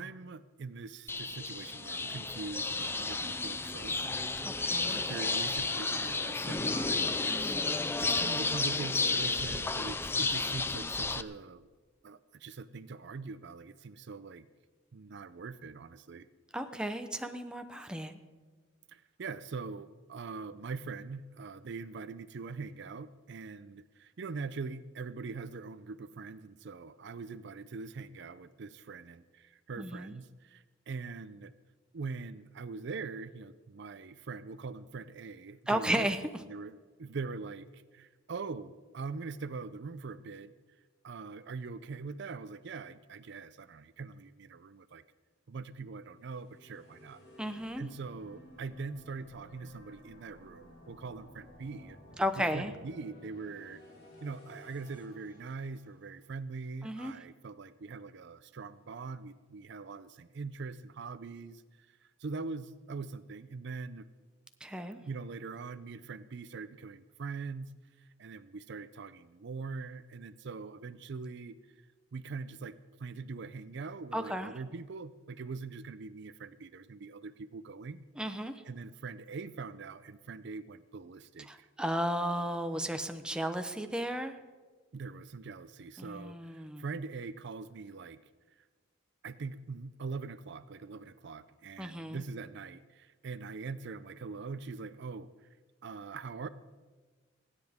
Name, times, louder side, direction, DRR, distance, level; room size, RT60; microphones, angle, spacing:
voice 1, 0.0-11.7 12.0-14.5 14.9-16.3 18.9-31.5 31.9-36.1 36.5-40.5 41.0-45.0 45.5-47.2 47.8-52.0 52.4-53.8 54.2-64.0 65.0-67.7 68.0-71.5 72.1-78.1 78.6-81.7 84.9-88.2 89.2-95.3 95.8-96.5, right 4 dB, 60° right, 13 dB, 0.5 m, -42 dB
sound 1, 1.1-11.2, left 3 dB, 10° left, 0.3 m, -32 dB
voice 2, 4.4-5.0 7.3-7.9 16.5-18.2 29.8-30.1 35.7-36.2 47.4-47.9 52.2-52.7 56.8-57.1 64.6-65.0 74.1-74.5 78.2-78.5 81.5-84.4 86.0-86.8 91.8-92.2, equal, 5° right, 7 dB, 0.7 m, -34 dB
sound 2, 46.1-56.3, left 1 dB, 55° left, 4.1 m, -55 dB
29.5 x 9.9 x 3.6 m, 1.4 s
head